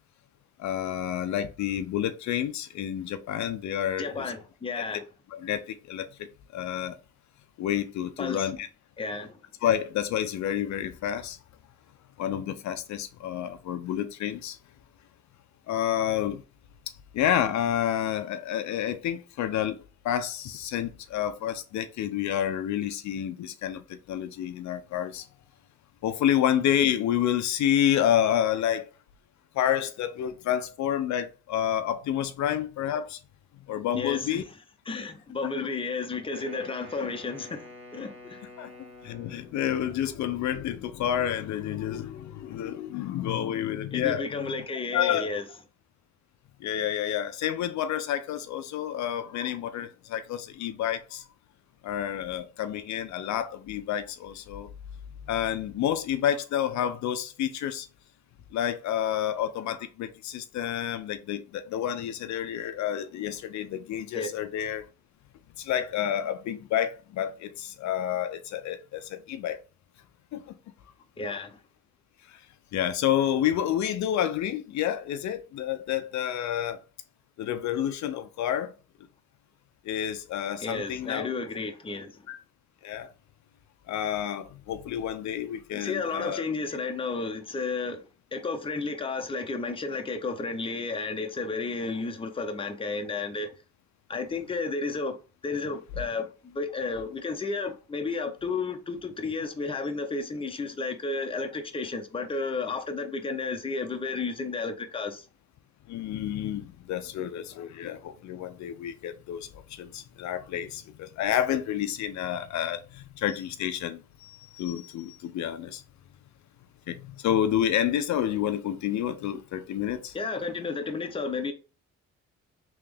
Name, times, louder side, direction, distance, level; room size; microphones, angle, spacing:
voice 1, 0.6-4.3 4.8-4.9 5.3-6.3 6.5-7.0 7.6-8.7 9.6-11.4 12.2-14.6 15.7-16.4 17.1-19.8 20.0-25.3 26.0-28.9 29.6-33.2 33.7-34.4 38.6-38.7 39.0-44.5 44.9-45.3 46.6-51.2 51.8-54.7 55.3-57.9 58.5-64.9 65.6-69.6 70.3-70.5 72.3-72.4 72.7-76.8 77.4-78.7 79.9-81.3 82.3-82.4 82.8-83.1 83.9-86.4 105.9-115.8 116.9-120.1, left 10 dB, 70° left, 0.5 m, -29 dB
voice 2, 4.0-5.0 8.2-8.5 9.0-9.4 33.9-34.4 34.9-38.4 43.9-45.4 64.1-64.3 71.2-71.6 80.6-82.3 85.7-88.0 88.3-93.5 94.1-95.2 95.4-105.3 120.1-121.5, left 4 dB, 20° left, 0.6 m, -32 dB
Wind instrument woodwind instrument, 36.3-39.8, left 1 dB, 45° right, 1.6 m, -47 dB
3.4 x 3.0 x 3.3 m
cardioid pair, 90°, 30 cm